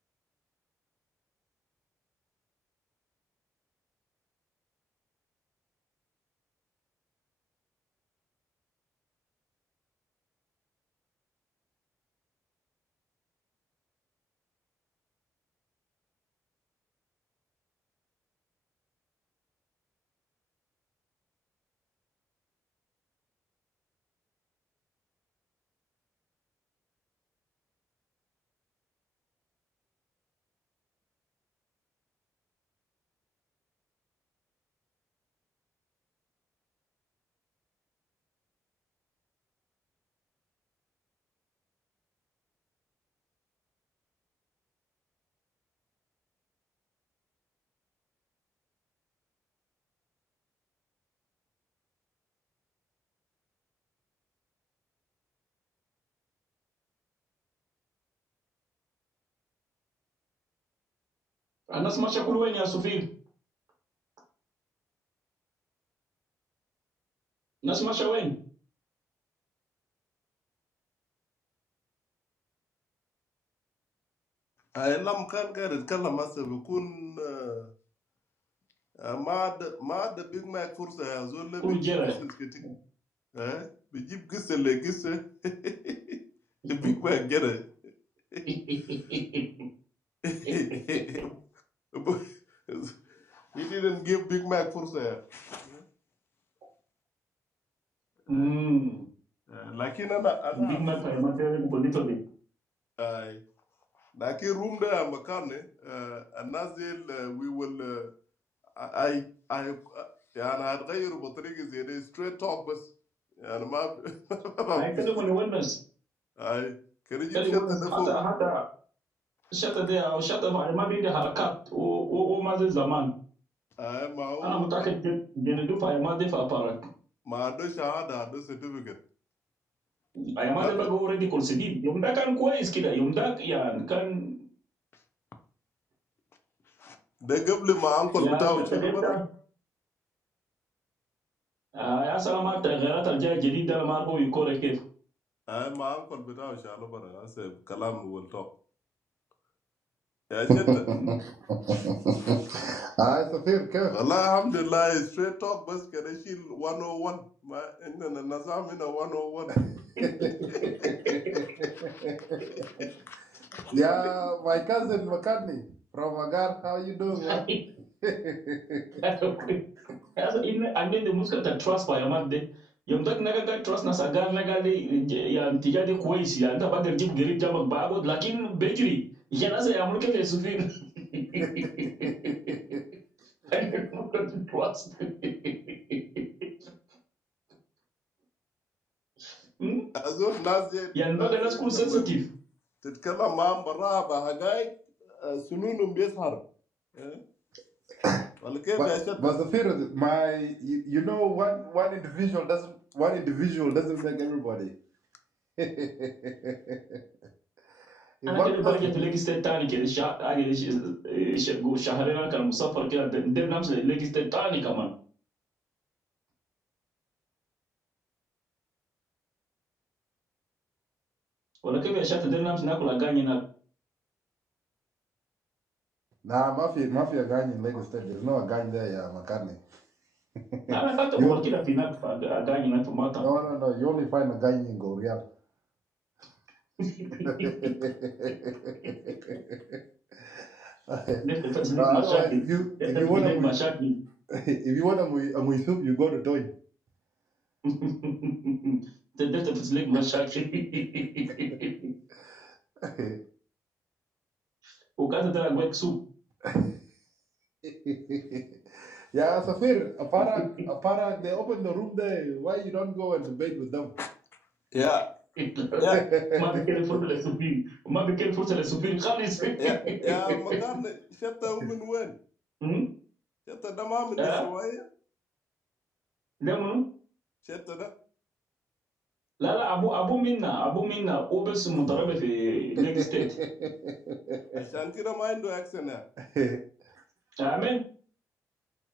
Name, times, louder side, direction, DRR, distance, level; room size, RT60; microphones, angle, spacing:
voice 1, 61.7-63.0 67.6-68.3 81.6-82.1 82.6-82.7 86.8-86.9 88.7-89.4 98.3-99.0 100.5-102.1 114.7-115.7 117.3-118.6 119.5-123.1 124.4-126.7 130.1-134.3 138.2-139.2 141.7-144.8 150.9-151.1 167.2-167.6 169.0-169.6 170.2-172.4 172.9-179.0 179.3-180.8 181.3-181.4 183.5-185.1 186.6-186.7 189.2-189.8 190.9-192.2 208.3-214.9 221.6-223.4 230.7-233.3 236.8-236.9 241.2-242.4 242.8-244.0 247.6-248.8 249.2-251.9 254.6-254.7 255.0-256.0 265.5-265.8 266.4-269.7 270.1-270.2 272.6-272.8 274.2-274.5 276.4-276.8 279.4-283.2 287.4-287.8, right 2 dB, 80° right, 0 dB, 1.0 m, -27 dB
voice 2, 74.7-77.7 79.0-81.6 82.2-82.5 83.3-83.7 83.9-86.2 86.7-87.6 88.3-88.4 90.2-91.4 91.9-92.4 92.7-92.9 93.3-95.8 98.3-98.5 99.5-101.2 103.0-103.4 104.2-108.1 108.8-110.0 110.3-112.9 113.4-114.9 116.4-116.7 117.1-118.1 123.8-124.7 127.3-128.9 130.6-130.7 136.8-137.0 137.2-139.1 145.5-148.4 150.3-150.8 152.2-152.3 153.9-159.5 160.5-160.6 161.9-162.0 162.4-163.2 163.5-163.8 190.0-190.9 191.2-192.2 192.8-194.7 195.1-196.4 197.0-197.2 198.4-199.3 264.0-264.1 264.7-265.0 265.8-266.0 269.6-269.8 270.0-272.1 273.5-274.8 277.5-277.9 284.6-286.0, left 5 dB, 40° left, 7 dB, 0.3 m, -31 dB
voice 3, 150.5-154.0 159.5-159.7 160.0-160.5 160.8-161.4 161.8-162.9 163.7-165.6 165.9-167.4 168.0-169.0 181.4-181.5 182.0-182.1 182.5-182.8 198.0-198.3 198.8-198.9 199.2-204.7 205.6-207.0 207.9-208.7 226.2-229.6 230.7-230.8 231.2-231.4 233.2-235.2 237.2-237.9 238.2-239.8 240.1-241.2 241.8-243.6 244.3-246.5 252.1-252.5 252.8-253.2 256.4-256.7 257.6-263.9 265.9-266.4 270.0-270.6 271.6-271.7 282.8-284.7 286.2-286.6, right 4 dB, 50° right, 4 dB, 0.3 m, -28 dB
2.7 x 2.4 x 2.7 m, 0.41 s
wide cardioid pair, 155°, 6 cm